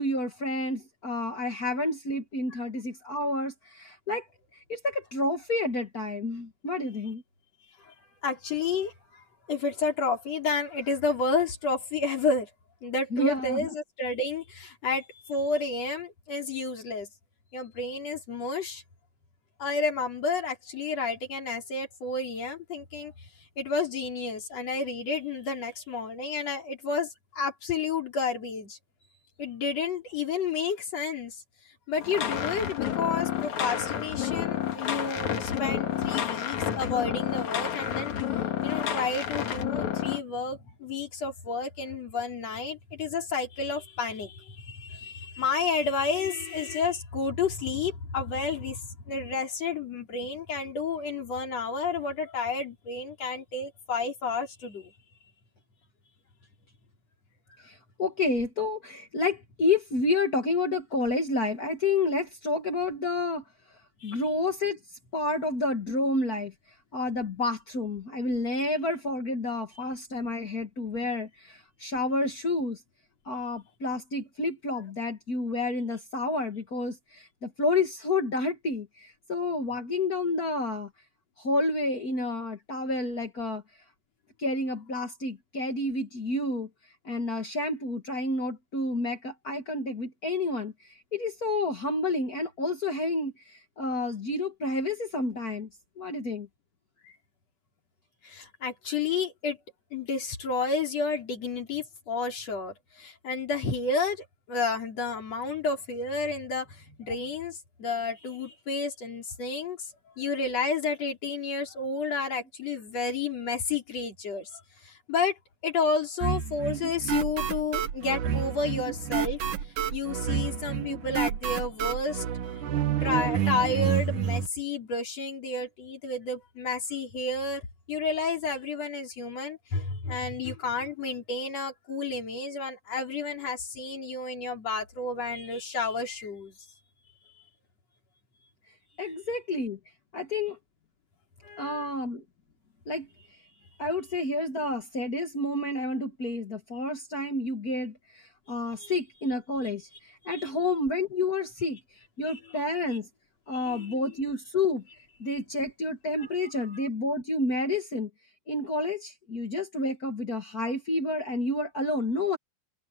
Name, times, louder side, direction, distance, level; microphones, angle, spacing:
voice 1, 0.0-4.2 4.7-7.2 13.1-13.7 57.6-63.4 64.0-64.8 65.1-66.5 66.9-72.8 73.2-80.9 81.4-83.6 84.4-86.7 87.0-95.7 96.0-96.5 139.0-139.8 140.1-140.6 141.6-142.2 142.8-143.1 143.8-151.8 152.2-153.1 153.5-154.8 155.2-158.1 158.5-162.4, left 2 dB, 80° left, 0.8 m, -29 dB
voice 2, 8.2-12.5 12.8-17.1 17.5-18.8 19.6-23.1 23.6-28.8 29.4-31.4 31.9-54.9 64.0-64.2 97.0-97.1 98.2-99.6 99.9-109.9 110.2-119.4 119.9-122.2 122.6-122.7 123.0-136.5 141.4-141.9 148.8-149.0 150.2-150.5 152.2-152.6 153.5-154.0 155.3-155.4 156.2-156.3 156.5-156.9, left 4 dB, 40° left, 4.6 m, -31 dB
sound 1, 32.0-40.2, left 10 dB, 55° left, 2.4 m, -30 dB
sound 2, 116.2-124.5, right 9 dB, 60° right, 2.3 m, -29 dB
omnidirectional pair, 5.1 m